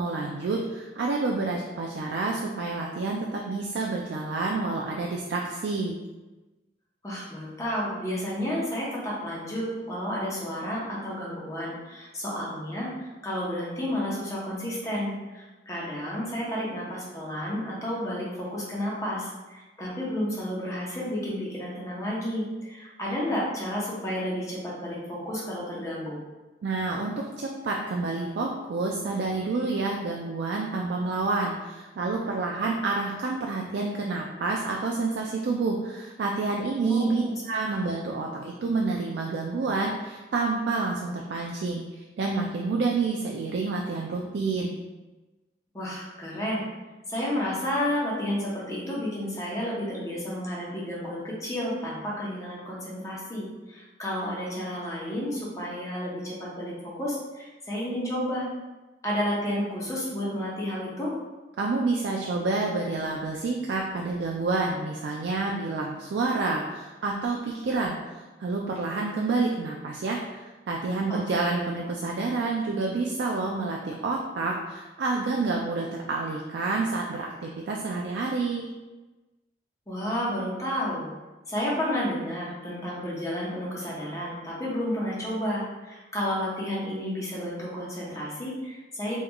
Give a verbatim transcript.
Mau lanjut, ada beberapa cara supaya latihan tetap bisa berjalan walau ada distraksi. Wah, baru tahu. Biasanya saya tetap lanjut walau ada suara atau gangguan. Soalnya, kalau berhenti malah susah konsisten. Kadang saya tarik napas pelan atau balik fokus ke napas, tapi belum selalu berhasil bikin pikiran tenang lagi. Ada nggak cara supaya lebih cepat balik fokus kalau terganggu? Nah, untuk cepat kembali fokus, sadari dulu ya gangguan tanpa melawan. Lalu perlahan arahkan perhatian ke napas atau sensasi tubuh. Latihan ini Oh, bisa membantu otak itu menerima gangguan tanpa langsung terpancing. Dan makin mudah nih seiring latihan rutin. wah, keren. Saya merasa latihan seperti itu bikin saya lebih terbiasa menghadapi gangguan kecil tanpa kehilangan konsentrasi. Kalau ada cara lain supaya lebih cepat balik fokus, saya ingin coba. Ada latihan khusus buat melatih hal itu? Kamu bisa coba beri label singkat pada gangguan, misalnya bilang suara atau pikiran, lalu perlahan kembali ke napas ya. Latihan Oke, berjalan penuh kesadaran juga bisa loh melatih otak agar nggak mudah teralihkan saat beraktivitas sehari-hari. wah baru tahu. Saya pernah dengar tentang berjalan penuh kesadaran, tapi belum pernah coba. Kalau latihan ini bisa bantu konsentrasi, saya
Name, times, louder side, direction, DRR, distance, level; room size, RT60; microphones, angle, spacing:
voice 1, 0.0-6.0 26.6-44.8 61.6-78.7, right 3 dB, 70° right, -1 dB, 0.3 m, -29 dB
voice 2, 7.0-26.2 36.8-37.4 37.7-37.8 45.7-46.7 47.1-58.5 59.0-61.1 71.1-71.8 79.9-81.1 81.5-89.2, equal, 15° left, -5 dB, 0.8 m, -31 dB
3.6 x 3.0 x 2.2 m, 1.2 s
head